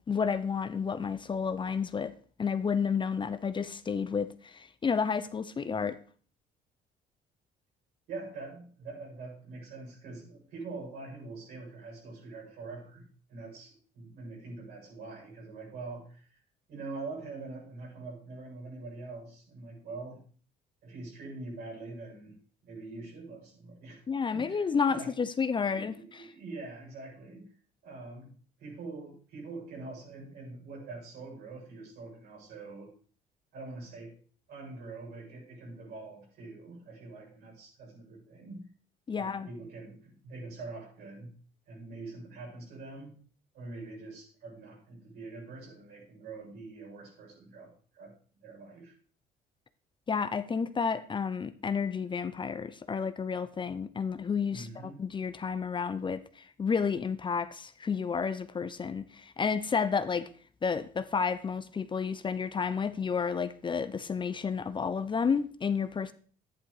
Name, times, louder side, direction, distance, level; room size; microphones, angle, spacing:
voice 1, 0.1-2.1 2.4-6.0 24.1-26.2 39.1-39.5 50.1-54.7 55.0-60.3 60.6-66.1, left 6 dB, 30° left, 0.8 m, -31 dB
voice 2, 8.1-16.3 16.7-20.2 20.8-22.4 22.6-24.0 24.3-25.1 25.6-27.5 27.8-28.3 28.6-32.9 33.5-34.1 34.5-38.7 39.1-41.3 41.7-43.2 43.5-48.1 48.4-48.9 54.5-55.0, right 3 dB, 70° right, 7.6 m, -44 dB
11.5 x 10.5 x 4.9 m
cardioid pair, 110°, 17 cm